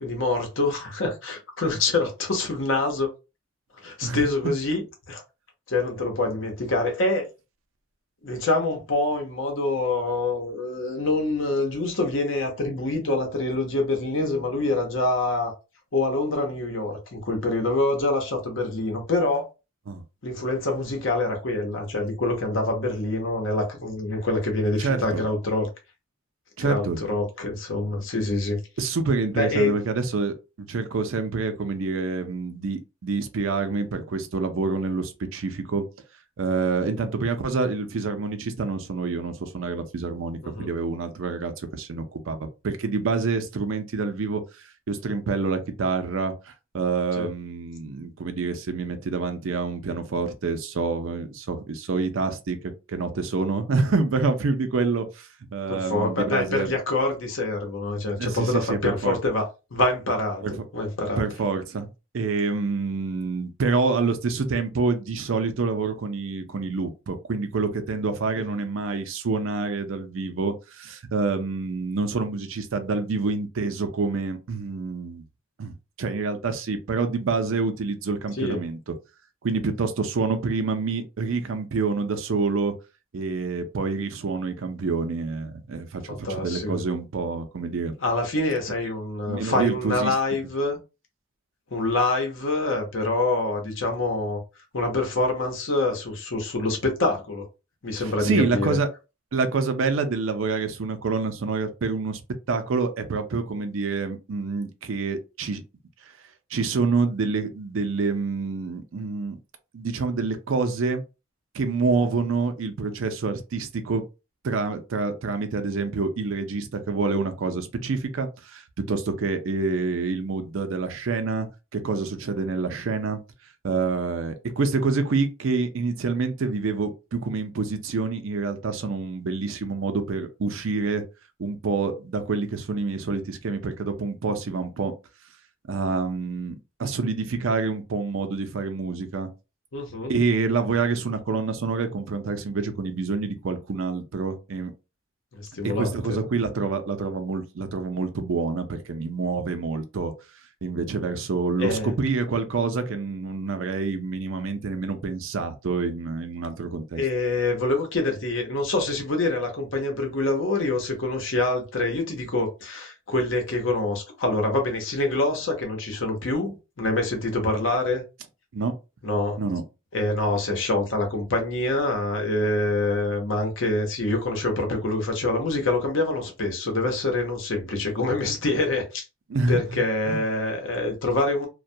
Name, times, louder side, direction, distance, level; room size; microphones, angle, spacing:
voice 1, 0.0-3.1 3.8-5.2 5.7-7.3 8.2-15.5 15.9-19.5 20.2-25.7 26.6-28.6 29.3-29.8 40.4-40.7 47.2-47.3 55.7-59.4 59.7-61.2 68.4-68.5 78.3-78.6 86.1-86.8 88.0-90.8 91.7-94.4 94.7-97.5 97.8-98.8 139.7-140.1 145.3-146.2 151.6-151.9 157.0-168.0 169.0-169.4 169.9-179.0 179.5-181.5, left 2 dB, 75° left, 0.8 m, -25 dB
voice 2, 24.8-25.2 26.6-27.0 28.8-35.8 36.4-42.4 42.6-44.4 44.9-56.7 58.2-59.2 60.4-60.5 61.2-61.9 62.1-75.2 75.6-78.9 79.4-82.7 83.1-87.9 89.3-90.1 98.0-98.9 99.3-102.2 102.5-105.6 106.5-109.4 109.7-111.0 111.5-114.0 114.4-118.6 118.9-121.5 121.7-123.2 123.6-131.0 131.4-134.9 135.7-139.3 140.1-144.7 145.6-150.1 150.6-157.0 168.5-168.7 169.4-169.6 179.3-179.8 180.1-180.2, right 4 dB, 90° right, 0.5 m, -27 dB
2.2 x 2.1 x 2.7 m
head